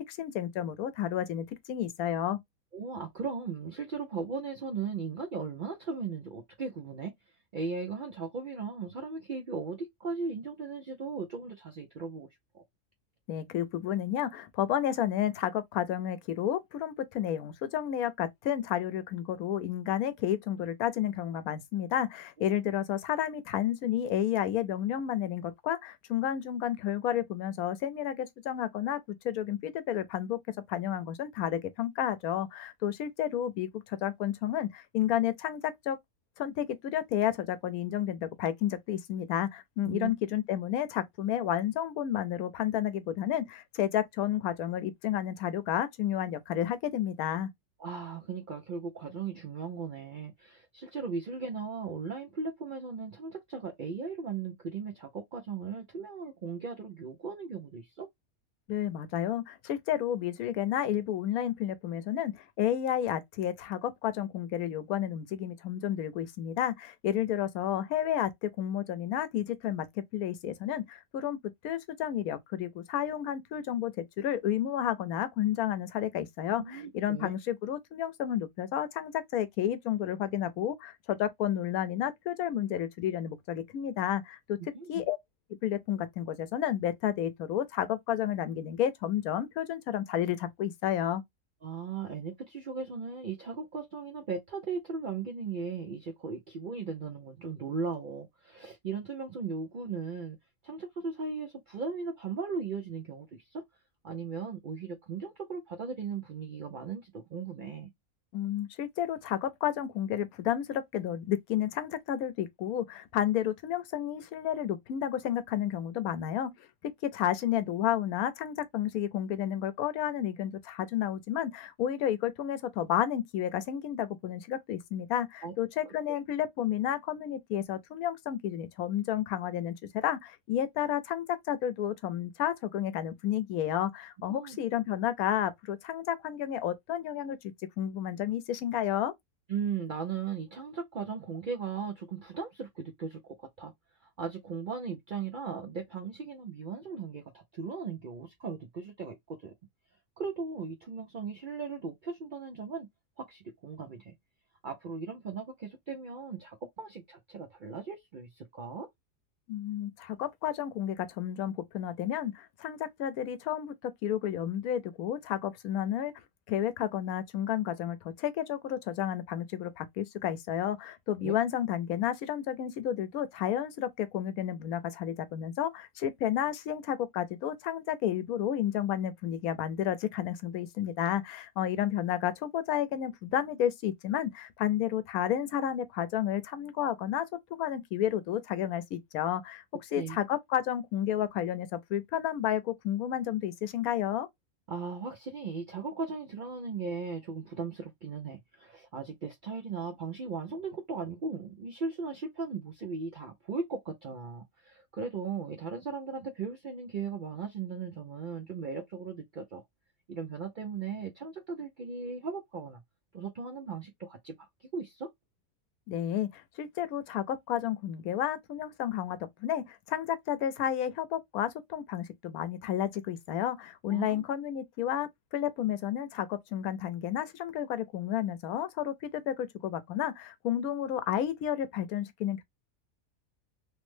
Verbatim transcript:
핵심 쟁점으로 다루어지는 특징이 있어요. 오, 아 그럼 실제로 법원에서는 인간이 얼마나 참여했는지 어떻게 구분해? 에이아이가 한 작업이랑 사람의 개입이 어디까지 인정되는지도 조금 더 자세히 들어보고 싶어. 네, 그 부분은요. 법원에서는 작업 과정의 기록, 프롬프트 내용, 수정 내역 같은 자료를 근거로 인간의 개입 정도를 따지는 경우가 많습니다. 예를 들어서 사람이 단순히 에이아이의 명령만 내린 것과 중간중간 결과를 보면서 세밀하게 수정하거나 구체적인 피드백을 반복해서 반영한 것은 다르게 평가하죠. 또 실제로 미국 저작권청은 인간의 창작적 선택이 뚜렷해야 저작권이 인정된다고 밝힌 적도 있습니다. 음, 음. 이런 기준 때문에 작품의 완성본만으로 판단하기보다는 제작 전 과정을 입증하는 자료가 중요한 역할을 하게 됩니다. 아 그니까 결국 과정이 중요한 거네. 실제로 미술계나 온라인 플랫폼에서는 창작자가 에이아이로 만든 그림의 작업 과정을 투명하게 공개하도록 요구하는 경우도 있어? 네, 맞아요. 실제로 미술계나 일부 온라인 플랫폼에서는 에이아이 아트의 작업 과정 공개를 요구하는 움직임이 점점 늘고 있습니다. 예를 들어서 해외 아트 공모전이나 디지털 마켓플레이스에서는 프롬프트, 수정 이력, 그리고 사용한 툴 정보 제출을 의무화하거나 권장하는 사례가 있어요. 이런 그래? 방식으로 투명성을 높여서 창작자의 개입 정도를 확인하고 저작권 논란이나 표절 문제를 줄이려는 목적이 큽니다. 또 특히 음. 이 플랫폼 같은 곳에서는 메타데이터로 작업 과정을 남기는 게 점점 표준처럼 자리를 잡고 있어요. 아 엔에프티 쪽에서는 이 작업 과정이나 메타데이터를 남기는 게 이제 거의 기본이 된다는 건 좀 놀라워. 이런 투명성 요구는 창작자들 사이에서 부담이나 반발로 이어지는 경우도 있어? 아니면 오히려 긍정적으로 받아들이는 분위기가 많은지도 궁금해. 음, 실제로 작업 과정 공개를 부담스럽게 너- 느끼는 창작자들도 있고, 반대로 투명성이 신뢰를 높인다고 생각하는 경우도 많아요. 특히 자신의 노하우나 창작 방식이 공개되는 걸 꺼려하는 의견도 자주 나오지만, 오히려 이걸 통해서 더 많은 기회가 생긴다고 보는 시각도 있습니다. 어 또 최근엔 플랫폼이나 커뮤니티에서 투명성 기준이 점점 강화되는 추세라, 이에 따라 창작자들도 점차 적응해가는 분위기예요. 어, 혹시 이런 변화가 앞으로 창작 환경에 어떤 영향을 줄지 궁금한 점이 있으신가요? 음, 나는 이 창작 과정 공개가 조금 부담스럽게 느껴질 것 같아. 아직 공부하는 입장이라 내 방식이나 미완성 단계가 다 드러나는 게 어색하게 느껴질 때가 있거든. 그래도 이 투명성이 신뢰를 높여준다는 점은 확실히 공감이 돼. 앞으로 이런 변화가 계속되면 작업 방식 자체가 달라질 수도 있을까? 음, 작업 과정 공개가 점점 보편화되면 창작자들이 처음부터 기록을 염두에 두고 작업 순환을 계획하거나 중간 과정을 더 체계적으로 저장하는 방식으로 바뀔 수가 있어요. 또 그래? 미완성 단계나 실험적인 시도들도 자연스럽게 공유되는 문화가 자리 잡으면서 실패나 시행착오까지도 창작의 일부로 인정받는 분위기가 만들어질 가능성도 있습니다. 어, 이런 변화가 초보자에게는 부담이 될 수 있지만 반대로 다른 사람의 과정을 참고하거나 소통하는 기회로도 작용할 수 있죠. 혹시 그치. 작업 과정 공개와 관련해서 불편함 말고 궁금한 점도 있으신가요? 아 확실히 이 작업 과정이 드러나는 게 조금 부담스럽기는 해. 아직 내 스타일이나 방식이 완성된 것도 아니고 이 실수나 실패하는 모습이 다 보일 것 같잖아. 그래도 이 다른 사람들한테 배울 수 있는 기회가 많아진다는 점은 좀 매력적으로 느껴져. 이런 변화 때문에 창작자들끼리 협업하거나 또 소통하는 방식도 같이 바뀌고 있어? 네, 실제로 작업 과정 공개와 투명성 강화 덕분에 창작자들 사이의 협업과 소통 방식도 많이 달라지고 있어요. 온라인 아. 커뮤니티와 플랫폼에서는 작업 중간 단계나 실험 결과를 공유하면서 서로 피드백을 주고받거나 공동으로 아이디어를 발전시키는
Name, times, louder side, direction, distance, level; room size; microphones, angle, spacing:
voice 1, 0.1-2.4 13.3-30.4 30.7-36.0 36.4-47.5 58.7-71.4 71.6-84.6 84.9-85.2 85.6-91.2 108.3-139.1 159.5-166.1 166.5-189.6 189.9-194.3 215.9-232.4, left 11 dB, 85° left, 1.1 m, -31 dB
voice 2, 2.7-12.3 12.5-12.6 39.8-40.1 47.8-58.1 76.6-77.4 84.7-85.0 91.6-100.4 100.6-103.6 104.0-107.9 125.4-125.5 125.8-126.2 134.3-134.6 139.5-143.7 144.0-149.5 150.2-152.9 153.2-154.1 154.6-158.9 171.2-171.4 190.0-190.2 194.7-209.6 210.1-212.8 213.1-215.1 223.9-224.2, right 5 dB, 70° right, 0.4 m, -37 dB
3.2 x 2.0 x 3.1 m
omnidirectional pair, 1.5 m